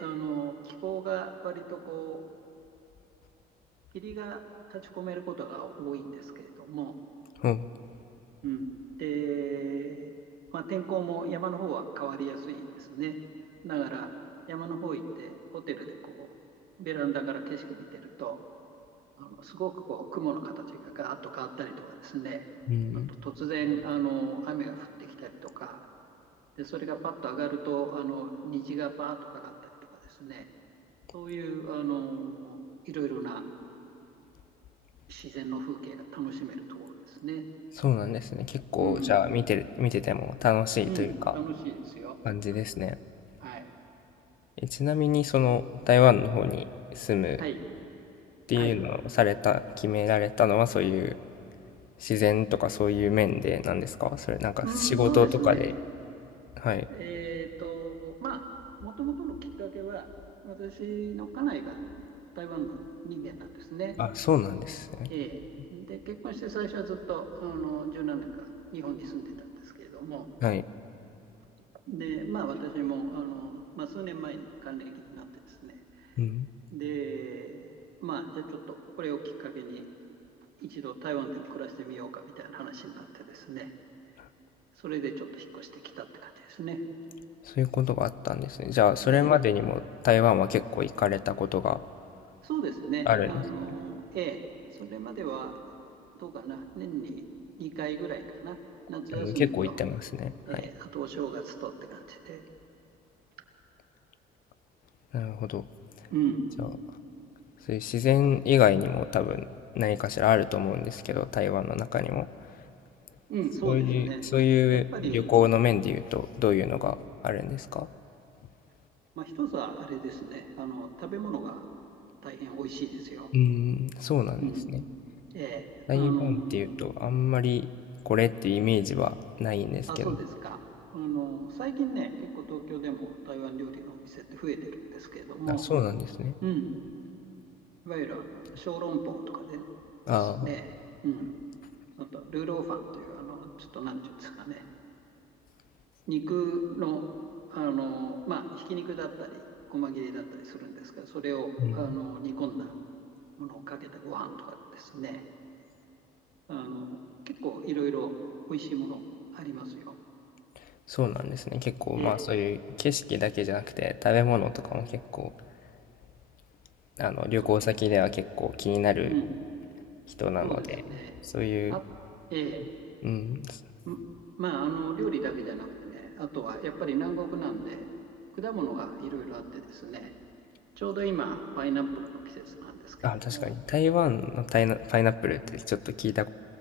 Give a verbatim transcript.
あの気候が割とこう霧が立ち込めることが多いんですけれども、うん、うん、で、まあ、天候も山の方は変わりやすいですね。だから山の方行ってホテルでこうベランダから景色見てるとあのすごくこう雲の形がガーッと変わったりとかですね、うん、あと突然あの雨が降ってきたりとかで、それがパッと上がるとあの虹がパーッとかかったりとかですね、そういうあのいろいろな自然の風景が楽しめるところですね。そうなんですね。結構、うん、じゃあ見て見てても楽しいというか、うん、楽しいですよ感じですね。はい。えちなみにその台湾の方に住むっていうのをされた、はい、決められたのはそういう自然とかそういう面でなんですか？それなんか仕事とかで、うん、はい。えっとまあもともとのきっかけは私の家内が台湾の人間なんですね。あ、そうなんですね。えー、で結婚して最初はずっとあの十何年か日本に住んでたんですけれども、はい。でまあ私もあの、まあ、数年前に還暦になってですね、うん、でまあじゃあちょっとこれをきっかけに一度台湾で暮らしてみようかみたいな話になってですね、それでちょっと引っ越してきたって感じですね。そういうことがあったんですね。じゃあそれまでにも台湾は結構行かれたことがそうですね。あるんですね。ええ、それまではどうかな、年ににかいぐらいかな。夏休み結構行ってますね。はい。あとお正月とって感じで。なるほど。うん。じゃあそういう自然以外にも多分何かしらあると思うんですけど、台湾の中にも。うん、そういう、ね、そういう旅行の面でいうとどういうのがあるんですか？まあ一つはあれですね。あの食べ物が大変美味しいですよ。うん、そうなんですね。うん、えー、台湾っていうとあんまりこれっていうイメージはないんですけど。あ、そうですか。あの最近ね、結構東京でも台湾料理のお店って増えてるんですけれども。あ、そうなんですね。うん。いわゆる小籠包とかでですね。うん。あとルーローファンというあのちょっとなんていうんですかね。肉のあのまあひき肉だったり。細切れだったりするんですが、それを、うん、あの煮込んだものをかけたご飯とかですね、あの結構いろいろ美味しいものありますよ。そうなんですね。結構、えー、まあそういう景色だけじゃなくて食べ物とかも結構あの旅行先では結構気になる人なので、うん、そうですね、そういうあ、えー、うん、まああの料理だけじゃなくてね、あとはやっぱり南国なんで果物がいろいろあってですね、ちょうど今パイナップルの季節なんですけど。あ、確かに台湾のパイナ、パイナップルってちょっと聞いた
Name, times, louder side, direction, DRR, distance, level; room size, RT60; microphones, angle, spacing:
voice 1, 0.0-2.2 3.9-4.4 4.7-7.0 8.4-8.7 9.0-10.1 10.5-13.2 13.6-14.1 14.5-16.3 16.8-18.4 19.2-22.4 23.2-25.8 26.6-29.5 29.9-30.5 31.1-33.4 35.1-37.4 38.8-39.1 40.8-42.2 43.4-43.7 47.4-47.6 48.6-48.7 54.6-55.7 56.9-58.4 58.8-60.1 60.4-61.8 62.4-62.8 63.0-64.0 65.1-65.4 65.7-69.3 69.6-70.3 71.9-75.8 76.0-76.1 76.7-77.7 78.0-79.9 80.6-83.7 84.8-86.8 89.0-89.3 92.4-94.4 94.8-95.6 96.1-97.2 97.6-98.6 98.9-99.8 100.5-102.4 106.1-106.4 113.3-114.2 114.7-115.2 119.2-121.6 122.2-123.3 124.4-124.7 125.3-125.7 125.9-126.8 129.9-130.6 130.9-135.7 136.4-136.7 137.9-139.7 140.2-140.7 141.0-141.3 142.0-144.6 146.1-147.0 147.5-152.8 153.4-155.2 156.5-157.0 157.3-158.1 158.5-159.0 159.3-159.9 162.0-162.2 167.4-167.5 169.0-169.3 170.4-171.1 171.7-171.8 172.3-172.6 173.9-174.0 174.4-177.9 178.3-180.1 180.8-183.0 183.3-183.5, right 7 dB, 70° right, 5 dB, 2.1 m, -35 dB
voice 2, 22.7-23.1 37.8-41.3 42.2-43.0 44.6-47.4 48.5-51.2 52.0-55.7 56.6-56.9 64.0-65.1 70.4-70.6 76.2-76.5 87.4-91.8 93.1-93.4 99.1-100.6 105.1-105.7 107.7-109.5 109.7-112.3 113.6-117.0 117.2-117.9 123.3-124.8 125.9-127.7 128.1-130.2 135.7-136.3 140.1-140.5 151.6-151.8 160.9-165.3 167.0-169.1 170.2-170.6 171.2-171.7 173.0-173.6 183.0-186.3, left 10 dB, 60° left, 16 dB, 0.7 m, -26 dB
26.0 x 20.0 x 7.4 m, 2.7 s
cardioid pair, 110°, 17 cm